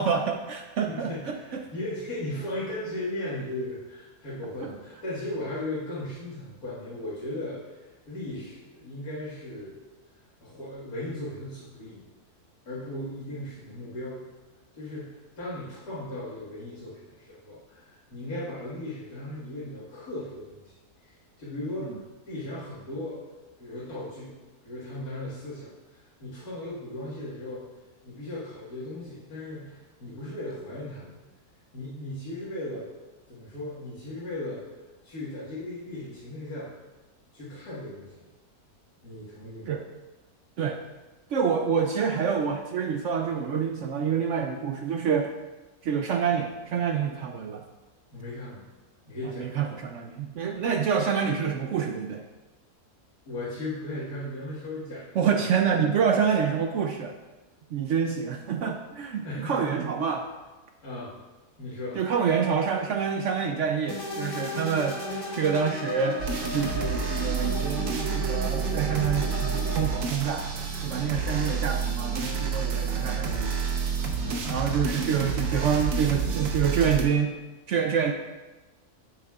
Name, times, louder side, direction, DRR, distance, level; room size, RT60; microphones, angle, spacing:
voice 1, 0.0-1.7 4.6-4.7 21.8-22.0 39.7-39.9 40.6-40.8 41.3-45.3 45.8-47.6 49.3-52.2 55.1-57.2 57.7-60.3 61.9-66.2 66.5-70.5 70.8-73.6 74.5-77.3 77.7-78.1, right 7 dB, 70° right, 3 dB, 0.8 m, -27 dB
voice 2, 0.9-9.8 10.4-12.0 12.7-14.3 14.7-20.7 21.0-22.0 22.3-23.2 23.6-27.7 28.0-31.2 31.7-32.9 33.3-34.7 35.0-36.7 37.3-38.2 39.0-39.7 48.1-48.6 49.1-49.6 53.3-55.1 59.2-59.7 60.8-61.1 61.6-62.0 74.2-74.5, left 1 dB, 70° left, -9 dB, 2.2 m, -37 dB
sound 1, 63.9-69.8, left 1 dB, 40° left, 1.4 m, -35 dB
sound 2, 66.2-77.0, right 5 dB, 85° right, 1.5 m, -29 dB
9.2 x 7.9 x 2.4 m, 1.1 s
omnidirectional pair, 1.6 m